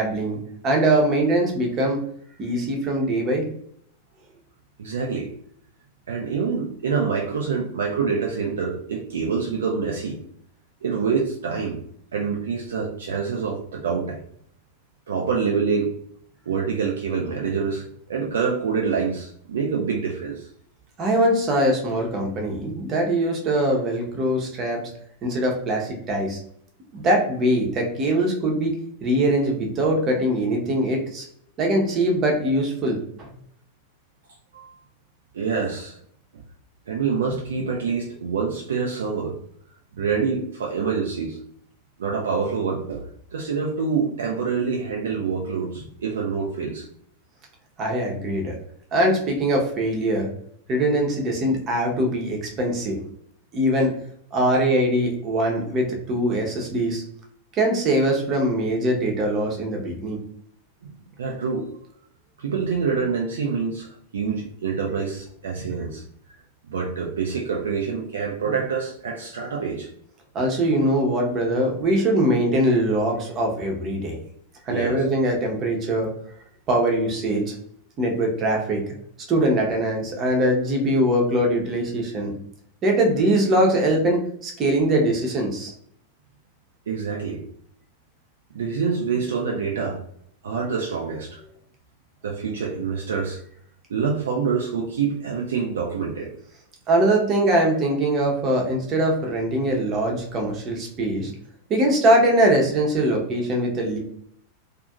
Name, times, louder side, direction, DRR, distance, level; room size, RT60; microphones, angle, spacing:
voice 1, 0.0-2.0 2.4-3.4 21.0-24.8 25.2-26.4 26.9-28.7 29.0-31.2 31.6-33.3 47.8-48.5 48.9-50.3 50.7-53.0 53.5-53.9 54.3-57.0 57.5-60.2 70.3-74.2 74.7-76.1 76.7-77.5 78.0-78.8 79.3-82.3 82.8-85.7 96.9-101.3 101.7-104.0, right 1 dB, 30° right, 0 dB, 0.7 m, -22 dB
voice 2, 4.8-5.3 6.1-10.2 10.8-11.8 12.1-14.2 15.1-15.9 16.5-20.5 34.5-34.7 35.3-36.0 36.9-39.4 39.9-41.4 42.0-46.9 60.8-60.9 61.2-61.8 62.4-66.0 66.7-69.9 74.7-75.0 86.9-87.4 88.5-90.0 90.4-91.4 92.2-93.4 93.9-96.3, right 5 dB, 65° right, -1 dB, 0.4 m, -26 dB
2.6 x 2.5 x 2.3 m, 0.66 s
figure-of-eight pair, 90°, 0 cm